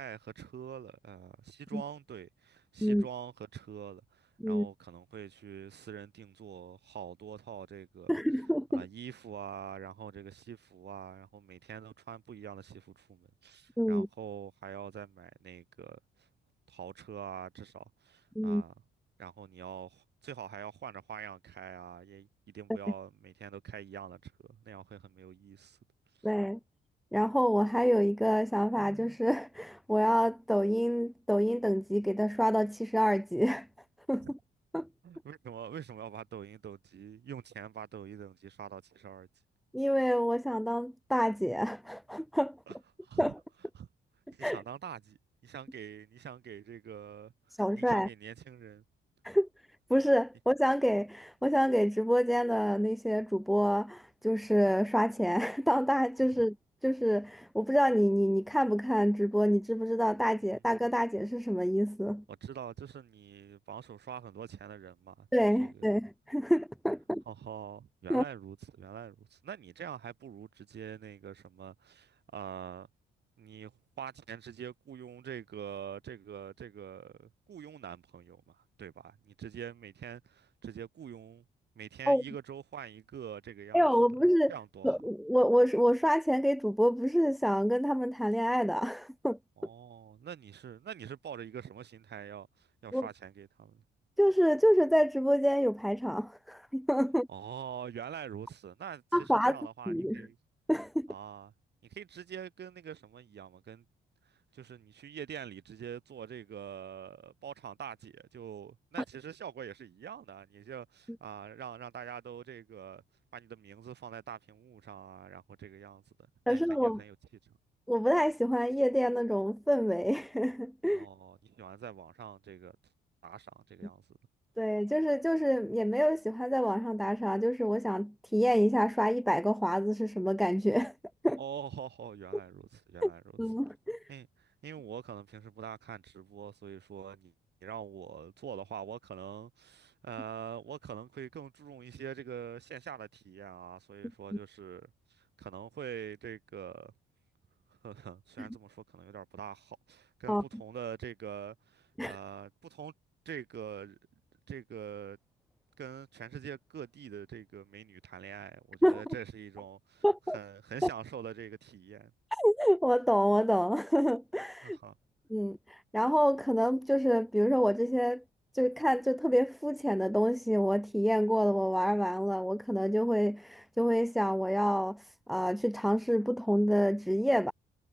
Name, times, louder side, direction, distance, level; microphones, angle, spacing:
voice 1, 0.0-8.2 8.7-16.3 16.7-18.7 19.2-22.3 22.5-25.8 26.2-26.3 34.2-34.3 35.0-39.3 42.7-42.8 43.0-43.3 43.7-43.9 44.3-45.2 45.4-48.8 62.3-65.3 65.6-65.8 67.3-72.9 73.4-81.4 81.8-83.9 84.5-84.9 89.6-93.8 97.3-100.4 101.1-101.5 101.8-103.8 104.5-113.0 113.3-116.0 116.5-117.2 117.4-117.5 120.9-122.7 123.2-124.0 131.4-133.2 134.1-137.3 137.6-146.9 147.7-152.9 153.2-154.0 154.5-155.2 155.8-160.1 160.3-162.1 164.6-165.0, right 8 dB, 60° right, 6.4 m, -45 dB
voice 2, 8.1-8.8 13.8-14.1 18.3-18.6 26.2-26.6 27.1-33.7 34.1-34.4 34.7-34.9 39.7-42.6 43.2-43.4 44.4-44.6 47.6-48.1 49.2-49.5 49.9-56.5 56.8-62.2 65.3-67.2 68.1-68.2 82.1-82.2 83.7-84.5 84.8-89.4 92.9-93.1 94.2-97.3 99.1-99.6 99.9-100.2 100.7-101.1 116.5-117.0 117.9-121.0 124.6-130.9 131.2-131.4 133.0-133.1 133.4-134.0 148.4-148.5 150.3-150.4 152.0-152.2 158.8-159.0 160.0-160.4 160.8-160.9 162.3-164.8 165.3-168.2 168.5-177.5, equal, ahead, 1.7 m, -27 dB
cardioid pair, 90°, 20 cm